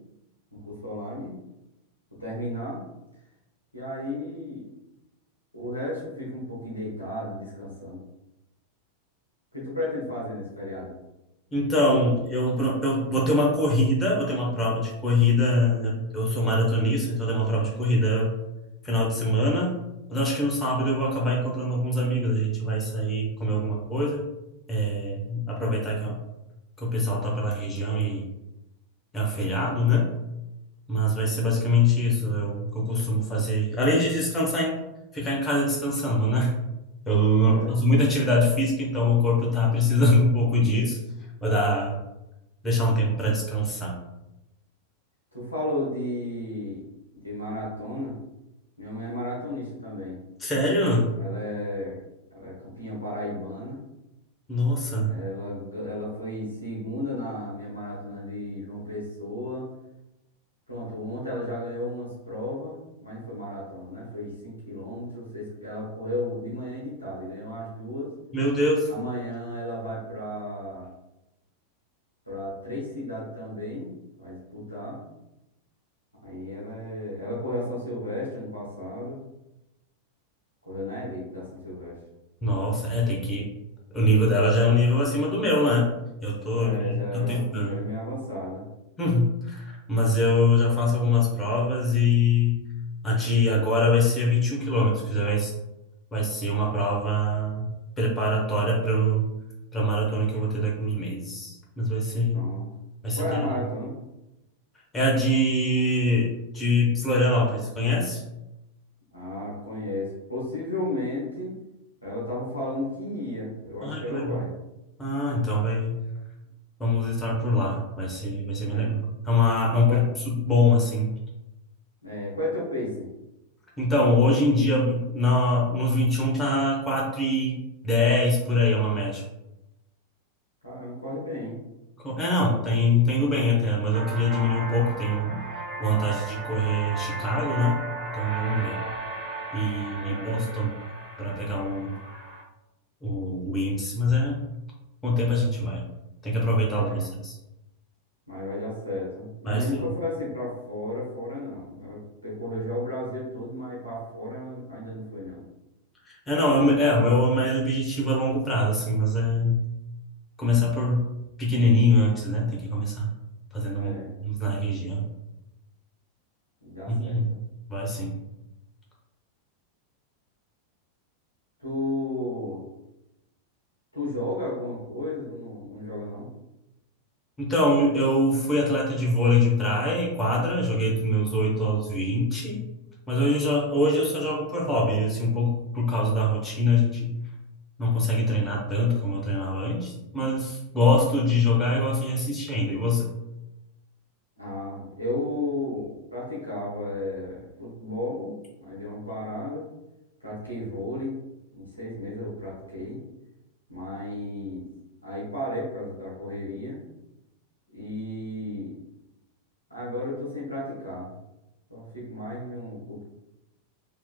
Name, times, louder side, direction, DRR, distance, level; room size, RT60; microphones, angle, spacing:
voice 1, 0.5-1.3 2.2-2.8 3.7-4.6 5.5-8.0 9.5-10.9 37.4-37.7 45.3-46.8 47.1-48.1 48.8-50.2 51.2-52.0 52.3-53.8 55.1-59.7 60.7-68.1 68.9-70.9 72.3-73.9 74.2-75.0 76.2-79.2 80.6-82.0 86.5-88.6 102.3-102.7 103.1-103.9 109.1-111.5 112.0-114.5 118.6-119.0 119.9-120.0 122.0-123.1 130.6-131.6 140.0-140.4 146.6-147.1 148.3-155.4 163.6-164.1 166.6-167.4 171.6-172.6 173.9-176.3 194.4-198.3 198.6-199.7 200.2-201.2 201.5-203.0 203.7-204.7 205.0-206.8 207.7-208.7 209.7-211.1 211.7-213.1, left 1 dB, 85° left, -5 dB, 1.2 m, -33 dB
voice 2, 11.5-18.3 18.8-19.8 20.1-24.2 24.7-26.2 26.8-28.3 29.1-30.1 30.9-34.8 35.1-36.6 37.1-41.0 41.4-41.9 42.6-44.0 50.4-51.1 54.5-55.1 68.3-68.9 82.4-83.5 83.9-85.9 86.2-87.9 89.0-92.6 93.0-95.5 96.1-99.3 99.7-102.5 103.0-103.4 104.9-108.2 113.8-114.4 115.0-116.0 116.8-121.1 123.8-127.5 127.8-129.2 132.0-135.4 135.8-137.8 138.1-138.8 139.5-140.7 141.2-141.9 143.0-144.4 145.0-145.8 146.2-147.3 149.4-149.7 156.1-159.6 160.4-161.0 161.4-163.1 163.5-163.9 164.2-165.1 166.9-167.3 167.7-168.2 177.4-182.7 183.1-187.1 187.8-193.1, left 1 dB, 15° left, -4 dB, 0.9 m, -24 dB
sound 1, 133.9-142.4, right 3 dB, 35° right, 1.2 m, -36 dB
3.7 x 2.9 x 2.2 m, 0.94 s
figure-of-eight pair, 90°, 0 cm